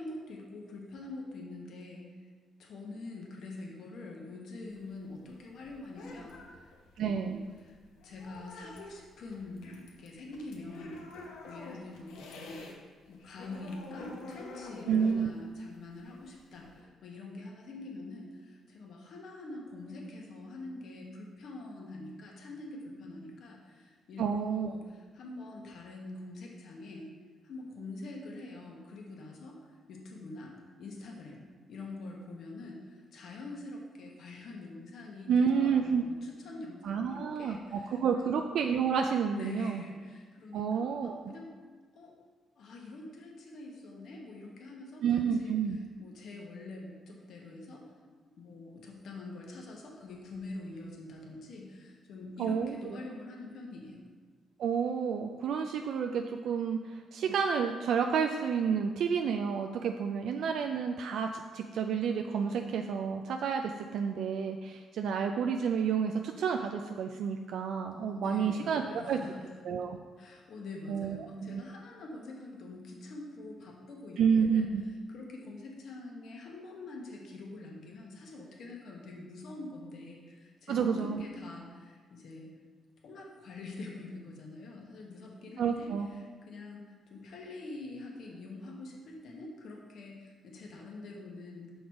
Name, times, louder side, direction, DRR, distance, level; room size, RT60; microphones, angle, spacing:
voice 1, 0.0-2.2 2.6-6.7 7.0-11.1 11.4-12.7 13.1-27.1 27.4-38.3 39.3-41.5 41.9-42.2 42.6-47.9 48.4-54.0 68.1-69.6 70.2-74.7 75.1-82.5 83.0-91.7, left 2 dB, 65° left, -1 dB, 1.2 m, -45 dB
sound 1, 4.7-12.8 13.1-16.8, left 3 dB, 90° left, 0.8 m, -48 dB
voice 2, 7.0-7.4 14.9-15.3 24.2-24.7 35.3-36.0 36.8-39.8 40.5-41.2 45.0-45.8 52.4-52.8 54.6-68.8 69.1-69.2 69.7-70.0 70.9-71.6 74.2-74.8 80.7-81.2 85.6-86.1, right 6 dB, 75° right, 4 dB, 0.3 m, -30 dB
6.2 x 3.9 x 4.7 m, 1.5 s
cardioid pair, 90°, 0 cm